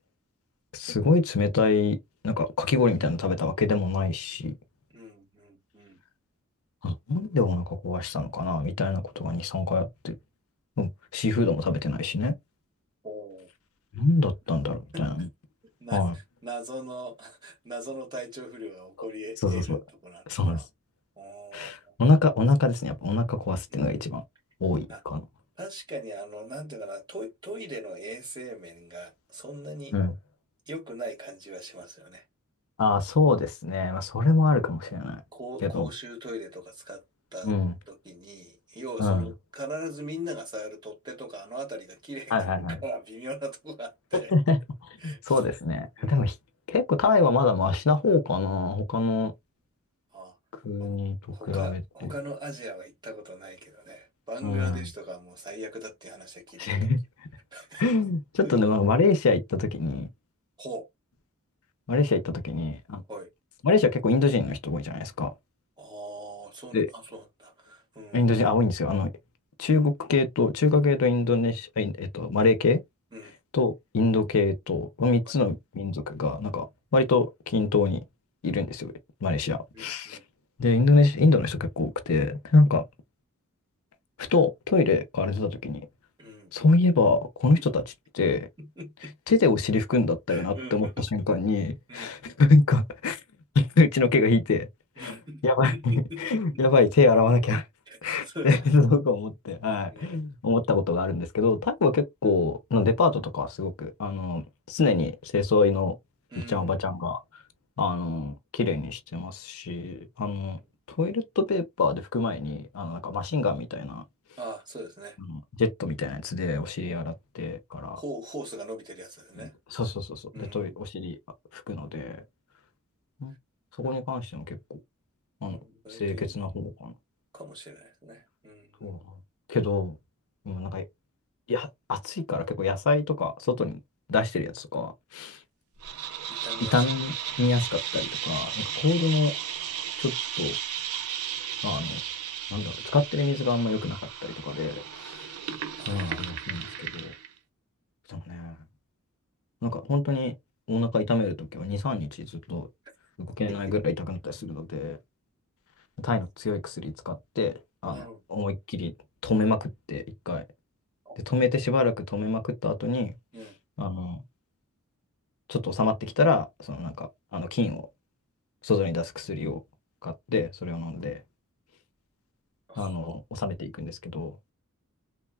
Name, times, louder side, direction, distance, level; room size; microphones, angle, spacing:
voice 1, 0.7-2.0 2.2-4.5 6.8-10.1 10.8-12.3 13.9-15.3 15.9-16.1 19.4-19.8 20.3-20.6 21.5-24.2 24.6-25.2 29.9-30.1 32.8-35.2 35.6-35.9 37.4-37.7 39.0-39.3 42.3-42.8 44.1-44.6 45.0-46.3 46.7-49.3 50.6-51.2 51.5-51.8 54.4-54.9 56.6-57.0 57.8-60.1 61.9-63.0 63.6-65.3 66.7-66.9 68.1-69.1 69.6-72.8 73.5-76.7 76.9-78.0 78.4-78.9 79.2-80.2 80.6-82.8 84.2-85.8 86.5-87.8 88.1-88.5 89.3-93.2 93.6-94.7 95.0-95.2 95.4-95.9 96.2-97.6 98.0-105.9 106.5-107.2 107.8-110.6 111.0-114.0 115.3-118.0 119.4-121.2 121.5-122.2 123.2-123.3 123.8-124.8 125.4-125.6 125.9-126.9 128.8-129.0 129.5-129.9 130.5-130.8 131.5-133.8 134.1-135.4 136.7-137.1 137.4-139.3 140.0-140.5 141.6-142.0 142.5-144.0 144.4-145.3 145.9-147.1 148.1-148.5 149.6-150.3 150.7-152.7 153.4-155.0 156.0-157.5 157.8-158.0 158.3-158.9 159.2-160.4 161.3-163.1 163.8-164.2 165.5-167.8 168.6-169.6 170.0-171.2 172.8-174.3, left 3 dB, 70° left, 0.5 m, -25 dB
voice 2, 4.9-6.0 13.0-13.5 14.9-15.1 15.8-16.0 16.4-20.7 21.2-21.9 23.7-24.0 24.9-25.0 25.6-30.0 30.7-32.2 35.3-37.0 37.3-37.5 37.9-44.3 45.0-45.4 46.0-46.2 50.1-50.4 50.8-51.0 51.3-56.9 57.5-57.8 58.4-58.6 60.6-60.9 63.1-63.3 65.8-68.2 73.1-73.3 75.3-75.4 79.4-80.2 86.2-86.5 87.6-87.7 88.6-89.2 90.3-91.1 91.9-92.1 95.0-95.4 95.7-96.4 97.9-98.5 99.9-100.2 106.3-106.8 114.4-115.2 116.9-117.0 118.0-119.5 120.3-120.8 125.4-126.3 127.3-129.0 136.3-136.7 138.7-139.0 145.8-146.8 153.5-153.8 157.8-158.2 161.1-161.2 163.3-163.6 172.7-173.2, equal, 20° right, 0.8 m, -40 dB
fidget spinner night effect, 135.8-147.3, right 9 dB, 80° right, 0.4 m, -35 dB
3.0 x 2.1 x 2.2 m
head